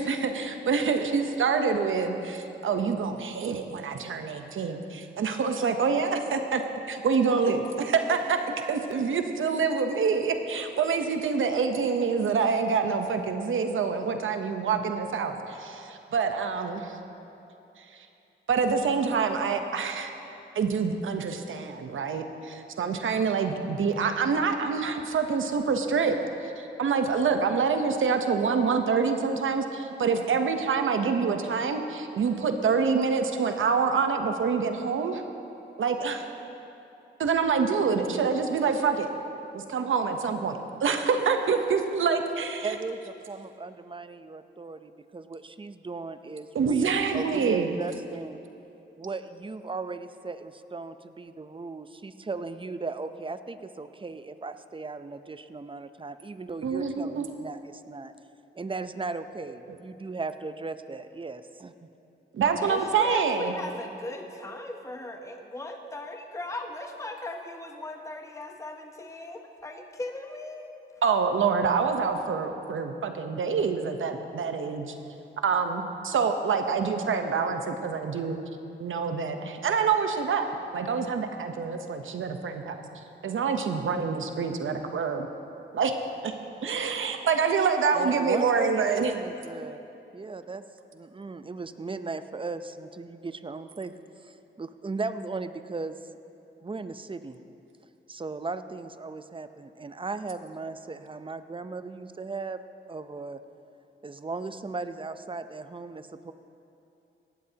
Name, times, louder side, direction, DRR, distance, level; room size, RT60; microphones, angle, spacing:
voice 1, 0.0-6.6 6.9-17.0 17.8-18.1 18.5-20.1 20.5-26.2 26.4-35.2 35.8-36.3 37.2-39.1 39.5-42.8 46.5-47.7 56.6-57.4 62.3-63.5 71.0-74.9 75.4-78.4 78.8-80.5 80.7-82.8 83.2-85.3 85.7-85.9 86.2-86.3 86.6-89.1, right 5 dB, 80° right, 6 dB, 0.9 m, -26 dB
voice 2, 42.6-48.4 49.0-58.1 58.5-61.9 87.9-89.8 90.1-90.6 90.9-93.9 94.2-96.0 96.6-97.4 98.1-102.6 102.9-103.4 104.0-106.3, right 3 dB, 25° right, 11 dB, 0.6 m, -37 dB
voice 3, 62.6-70.7, left 2 dB, 15° left, 4 dB, 0.9 m, -38 dB
17.5 x 12.5 x 2.9 m, 2.8 s
cardioid pair, 55°, 21 cm